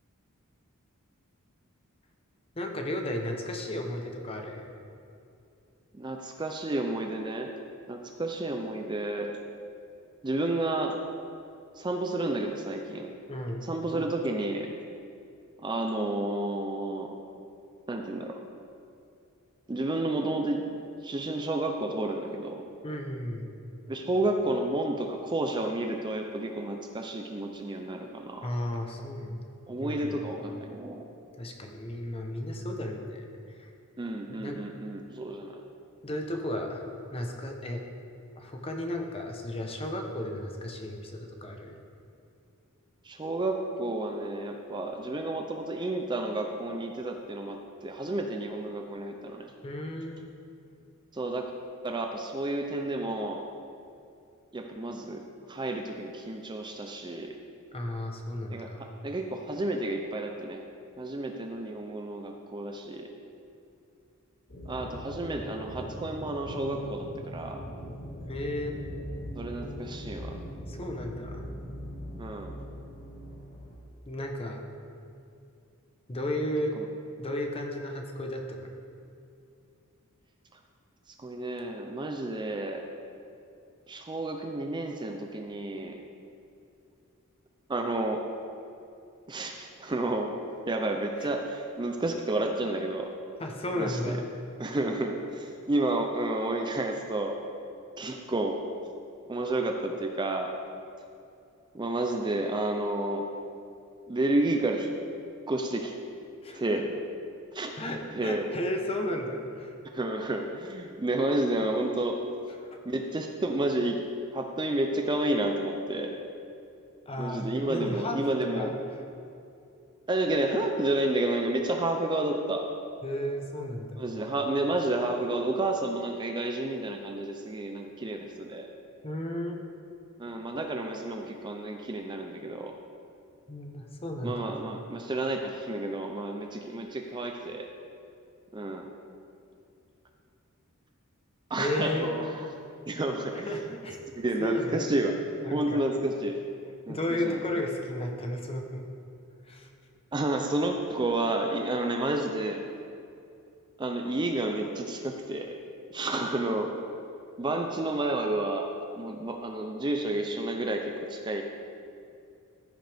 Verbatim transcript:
なんか、両大懐かしい思い出とかある？懐かしい思い出ね。懐かしい思い出。自分が散歩するんだけど、最近。うん。散歩するときに、あのーなんて言うんだろう。自分のもともと出身の小学校を通るんだけど、うん。で小学校の門とか校舎を見ると、やっぱ結構懐かしい気持ちにはなるかな。ああ、そうなんだ。い思い出とかわかんないけど。や、確かに、みん、まあ、みんなそうだろうね。うんうんうんなん、うん、そうじゃない。どういうとこが懐か、え、他になんか、そじゃあ小学校での懐かしいエピソードとかある？小学校はね、やっぱ自分がもともとインターの学校に行ってたっていうのもあって、初めて日本の学校に入ったのね。うーん。そう、だからやっぱそういう点でも、やっぱまず入るときに緊張したし、ああ、そうなんだ。てかはで結構初めてがいっぱいだったね。初めての日本語の学校だし、あ、あと初めて、あの、初恋もあの小学校だったから、へえ、それ懐かしいわ。そうなんだ。うん。なんか、どういう、結構、どういう感じの初恋だったの？すごいね、マジで、小学にねん生の時に、あの、あの、やばい、めっちゃ懐かしくて笑っちゃうんだけど、あ、そうなんだ。マジで。今、うん、思い返すと、結構面白かったっていうか、まあ、マジで、あの、ベルギーから引っ越してきて、で、へえ、そうなんだ。で、マジで、あの、ほんと、めっちゃ人、マジで、パッと見めっちゃ可愛いなと思って、マジでああ、今でも、何ハーフ今でも、とか？あ、だけどね、ハーフじゃないんだけど、なんかめっちゃハーフ側だった。へえ、そうなんだ。マジで、は、ね、マジでハーフ側。お母さんもなんか外人みたいな感じですげえ、なんか綺麗な人で。うーん。うん、まあだから娘も結構あんなに綺麗になるんだけど、うん、そうなんだ。まあまあまあ、まあ、知らないと聞くんだけど、まあめっちゃ、めっちゃ可愛くて、うん。へあの、え。やばい。すげえ懐かしいわ。ほんとなんか、懐かしい。どう懐かしい。いうところが好きになったの、その子の？あ、その子は、いあのね、マジで、あの、家がめっちゃ近くて、あの、番地の前までは、もう、ばあの、住所が一緒なぐらい結構近い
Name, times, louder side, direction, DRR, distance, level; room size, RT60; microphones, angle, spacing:
voice 1, 2.6-4.7 13.3-13.6 22.8-23.5 28.4-29.4 29.8-30.2 31.4-33.7 34.3-34.5 36.0-36.8 37.1-37.8 38.4-41.8 49.6-50.1 57.7-58.8 68.3-68.8 70.7-71.4 74.1-74.6 76.1-76.8 77.2-78.7 91.2-91.3 93.4-94.2 106.4-106.8 107.8-109.7 117.1-118.2 118.6-118.7 123.0-124.1 129.0-129.6 133.5-134.5 141.6-142.1 143.5-144.1 144.4-144.9 145.4-145.8 146.9-148.8 149.4-149.7, left 1 dB, 25° left, 2 dB, 0.9 m, -34 dB
voice 2, 5.9-7.5 7.9-9.3 10.2-11.0 11.8-13.1 13.6-14.7 15.6-17.1 17.9-18.4 19.7-20.7 21.0-22.6 23.9-28.5 29.7-31.1 34.0-35.6 43.0-49.5 51.1-51.5 51.8-53.4 54.5-55.2 55.5-57.3 58.5-58.7 59.0-60.6 61.0-63.1 64.6-67.1 67.3-67.6 69.4-70.4 72.2-72.5 76.8-76.9 81.2-82.8 83.9-86.0 87.7-88.2 89.3-90.3 90.7-93.1 93.8-94.1 94.6-97.4 98.0-98.6 99.3-100.5 101.7-103.3 104.1-104.9 105.5-105.9 106.5-106.9 107.5-107.7 108.1-108.4 109.9-112.2 112.8-114.0 114.3-116.2 117.2-118.7 120.1-122.7 124.0-128.7 130.2-132.7 134.2-137.7 138.5-138.9 141.5-142.5 142.9-143.5 144.2-145.2 145.5-146.4 146.9-147.4 150.1-152.6 153.8-155.5 155.9-156.7 157.4-158.7 159.0-161.4, right 2 dB, 20° right, 3 dB, 0.5 m, -31 dB
sound 1, 64.5-73.8, equal, 50° left, 1.7 m, -41 dB
14.5 x 6.5 x 3.5 m, 2.6 s
head